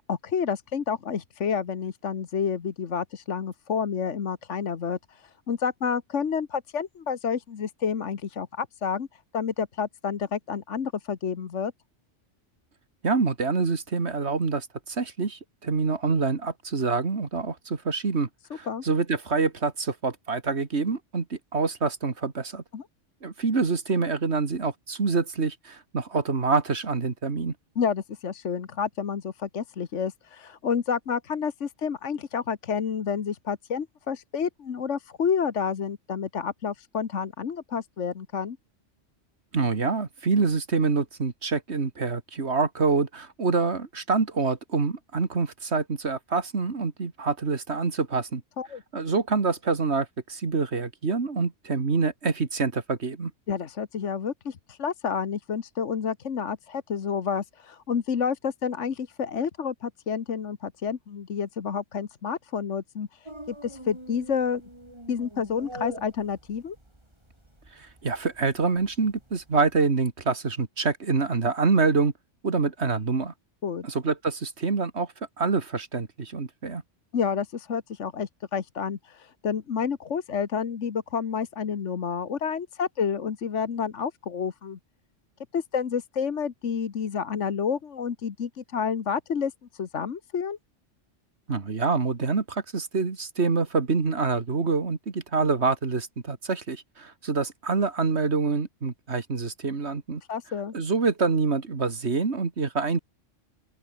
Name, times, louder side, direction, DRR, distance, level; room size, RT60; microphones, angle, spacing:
voice 1, 0.1-11.7 18.7-18.8 22.7-22.8 27.8-38.6 48.6-48.8 53.5-64.6 65.1-66.8 73.6-73.8 77.1-84.8 85.5-90.6 100.3-100.7, left 6 dB, 70° left, 1.6 m, -29 dB
voice 2, 13.0-22.6 23.2-27.5 39.5-48.4 48.9-53.3 67.8-72.1 72.4-73.3 73.8-75.1 75.4-76.8 91.5-100.2 100.7-103.0, right 4 dB, 60° right, 2.3 m, -26 dB
sound 1, 63.2-69.8, right 1 dB, 20° right, 4.2 m, -45 dB
open air
omnidirectional pair, 1.3 m